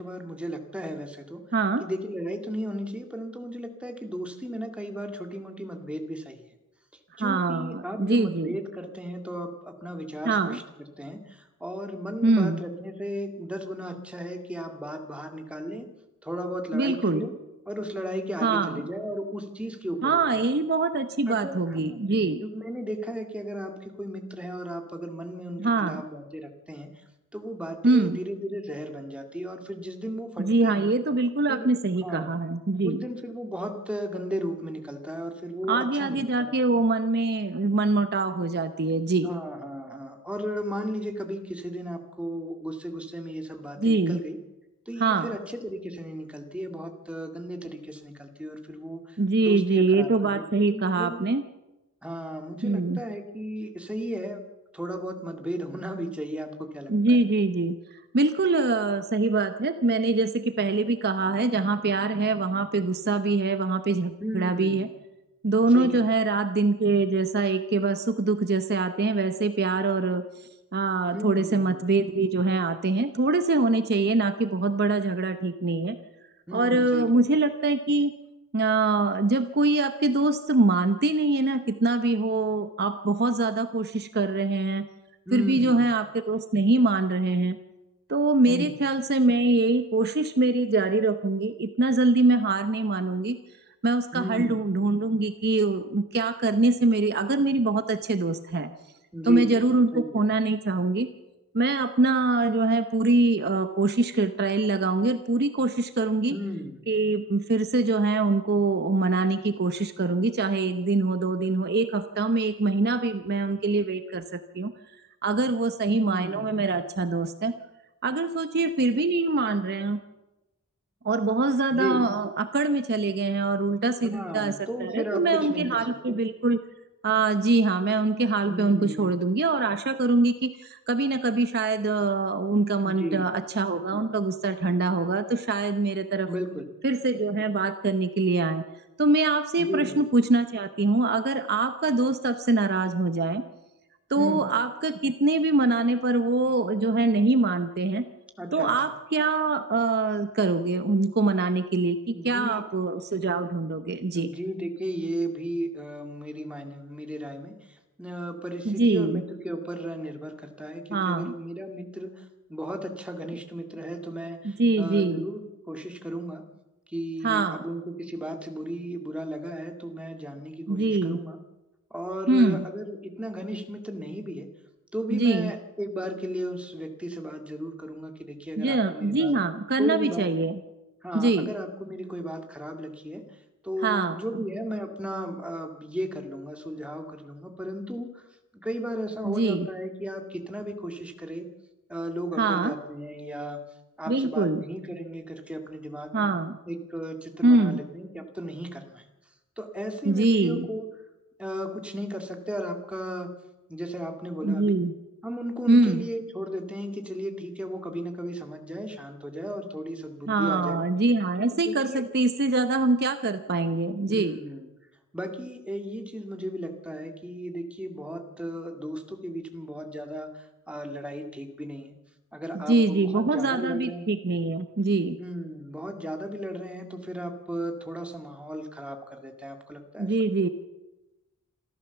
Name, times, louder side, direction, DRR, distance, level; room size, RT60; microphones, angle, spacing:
voice 1, 0.0-1.5 1.8-6.5 7.2-10.6 11.0-15.9 16.2-17.3 17.7-20.4 21.3-22.0 22.4-26.9 27.3-30.9 31.5-31.7 32.0-32.3 32.8-36.6 39.2-44.4 44.9-51.2 52.0-54.4 54.7-57.2 64.2-64.9 65.7-66.0 71.1-71.8 76.5-77.2 85.3-85.9 88.5-88.7 94.1-94.6 99.1-100.2 106.3-106.8 115.9-116.5 121.7-122.0 124.0-125.8 126.1-126.2 128.4-129.2 132.8-133.3 136.2-136.7 139.6-140.0 144.2-144.5 148.4-148.7 152.1-152.6 154.1-157.6 158.0-166.5 166.9-171.4 171.9-174.5 174.9-179.4 179.8-180.3 181.0-183.2 183.6-188.2 188.5-191.5 191.9-193.6 194.0-196.3 196.7-199.1 199.6-200.8 201.4-203.3 203.7-204.8 205.2-210.8 211.4-212.0 214.1-214.7 215.1-221.9 222.3-224.2 225.2-230.1, equal, 5° right, 4 dB, 2.1 m, -35 dB
voice 2, 1.5-1.8 7.2-8.6 10.2-10.6 12.2-12.6 16.7-17.3 18.4-18.9 20.0-22.4 25.6-26.0 27.8-28.2 30.4-33.0 35.7-39.3 39.9-40.0 43.8-44.2 45.0-45.3 49.2-51.4 52.6-53.0 56.9-57.8 58.1-64.9 65.4-70.2 70.7-76.0 76.5-78.1 78.5-84.9 85.3-87.6 88.1-93.4 93.8-98.7 99.2-101.1 101.5-106.4 106.9-114.7 115.2-117.5 118.0-120.0 121.0-126.6 127.0-136.3 136.8-138.6 139.0-143.5 144.1-148.1 148.5-154.3 158.6-159.2 160.9-161.3 164.4-165.2 167.2-167.6 170.7-171.2 172.3-172.7 175.1-175.5 178.6-180.6 181.1-181.5 183.8-184.2 189.3-189.7 192.4-192.8 194.1-194.6 196.1-196.6 197.4-197.8 200.0-200.7 204.4-204.9 205.7-206.0 210.3-214.4 222.5-225.2 230.0-230.5, right 3 dB, 45° right, 10 dB, 0.9 m, -24 dB
27.0 x 14.0 x 7.0 m, 0.98 s
head